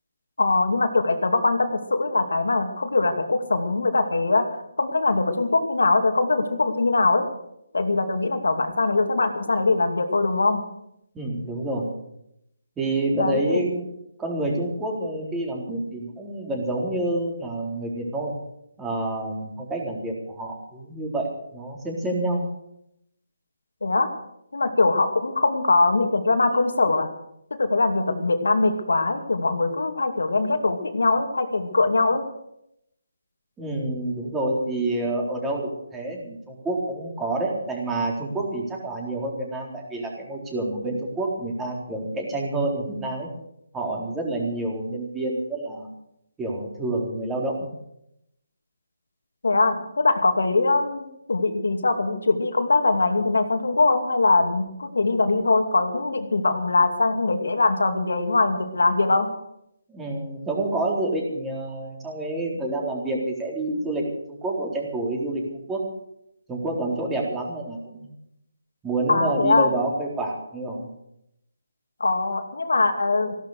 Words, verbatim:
Ờ, nhưng mà, kiểu, cái tớ mà quan tâm thật sự ấy là cái mà không hiểu là cái cuộc sống với cả cái, a, phong cách làm việc ở Trung Quốc như nào ấy, cái công việc của Trung Quốc thì như nào ấy. Tại vì là tớ nghĩ là, kiểu, bạn sang đấy rồi chắc bạn cũng sang đấy để làm việc thôi, đúng không? Ừ, đúng rồi. Thì tôi Đấy, thấy thì con người Trung Quốc khi làm việc thì nó cũng gần giống như là người Việt thôi. Ờ, phong cách làm việc của họ cũng như vậy, nó xem xem nhau. thế á? Nhưng mà, kiểu, họ cũng không có những cái drama công sở à? Chứ tớ thấy làm việc ở Việt Nam mệt quá ấy, kiểu, mọi người cứ hay, kiểu, ghen ghét đố kỵ nhau ấy, hay kèm cựa nhau ấy. Ừ, đúng rồi, thì ờ, ở đâu thì cũng thế, thì Trung Quốc cũng có đấy, tại mà Trung Quốc thì chắc là nhiều hơn Việt Nam, tại vì là cái môi trường của bên Trung Quốc người ta kiểu cạnh tranh hơn ở Việt Nam ấy, họ rất là nhiều nhân viên, rất là kiểu thừa người lao động. Thế à? Thế bạn có cái, ơ, chuẩn bị gì cho cái chuyến đi công tác lần này như thế này sang Trung Quốc không? Hay là cứ thế đi là đi thôi? Có những định kỳ vọng là sang đấy sẽ làm trò gì đấy ngoài việc làm việc không? Ừ, tớ cũng có dự định ờ, trong cái thời gian làm việc thì sẽ đi du lịch Trung Quốc, rồi tranh thủ đi du lịch Trung Quốc. Trung Quốc lắm chỗ đẹp lắm nên là cũng muốn À, ờ, thế đi đâu à? đó khuây khỏa đúng rồi. Ờ, nhưng mà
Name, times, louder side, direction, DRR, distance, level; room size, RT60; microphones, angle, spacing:
voice 1, 0.4-4.5 4.8-7.3 7.7-10.6 13.2-13.6 23.8-24.1 24.5-27.1 27.5-32.3 49.4-59.3 69.1-69.7 72.0-73.4, left 3 dB, 80° left, 5 dB, 2.6 m, -22 dB
voice 2, 11.1-11.9 12.8-13.9 14.2-18.3 18.8-22.5 33.6-43.3 43.7-45.9 46.4-47.7 59.9-65.8 66.5-68.1 68.8-70.9, right 2 dB, 10° right, -1 dB, 4.0 m, -28 dB
16.5 x 12.0 x 6.6 m, 0.79 s
figure-of-eight pair, 160°, 0 cm